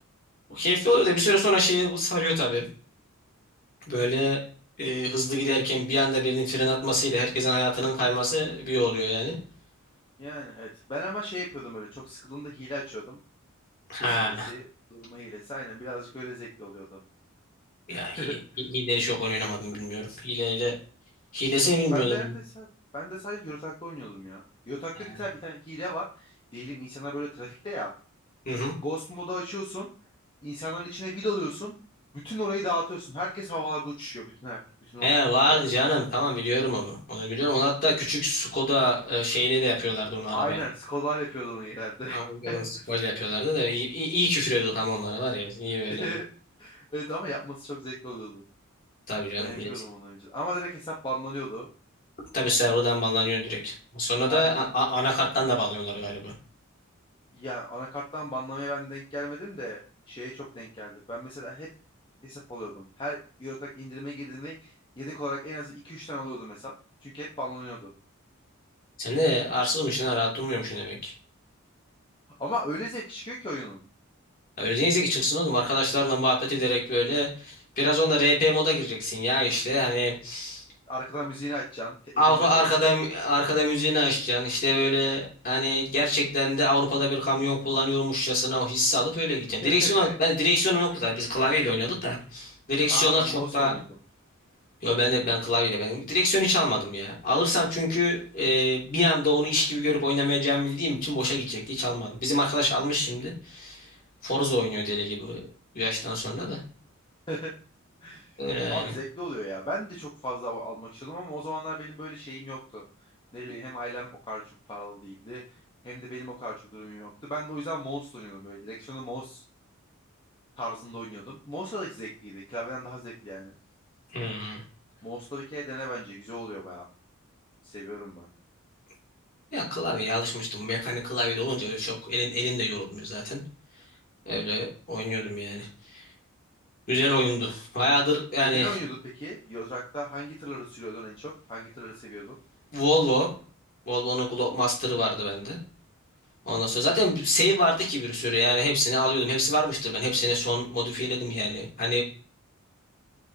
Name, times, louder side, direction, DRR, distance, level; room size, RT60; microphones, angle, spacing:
voice 1, 0.5-2.6 3.9-4.4 4.8-9.4 13.9-14.5 17.9-20.7 21.3-22.3 28.4-28.7 35.0-40.6 42.1-46.1 49.1-49.7 52.3-56.3 69.0-71.1 74.6-80.6 82.2-93.7 94.8-103.9 104.2-105.4 105.7-106.6 108.4-108.9 124.1-124.6 129.5-133.4 134.2-135.7 135.9-136.0 136.9-138.7 142.7-143.3 143.9-145.6 146.4-152.0, left 1 dB, 40° left, -2 dB, 3.2 m, -26 dB
voice 2, 10.2-13.2 13.9-14.6 14.9-17.0 17.9-18.7 21.6-22.7 22.9-27.9 28.8-29.9 30.4-31.7 32.2-34.6 34.9-35.1 35.5-35.6 40.3-42.2 42.4-42.9 43.6-43.7 45.9-46.2 46.6-48.4 49.4-51.7 54.3-54.7 57.3-59.8 60.1-61.7 62.2-66.7 67.0-67.9 72.4-73.8 80.9-82.9 89.6-90.1 92.9-93.8 107.3-107.5 108.0-108.4 108.7-112.8 113.3-114.4 114.7-115.6 115.8-119.4 120.6-123.5 125.0-126.9 127.6-128.3 138.4-142.4, equal, 25° left, -3 dB, 1.3 m, -36 dB
7.9 x 5.9 x 3.0 m, 0.39 s
head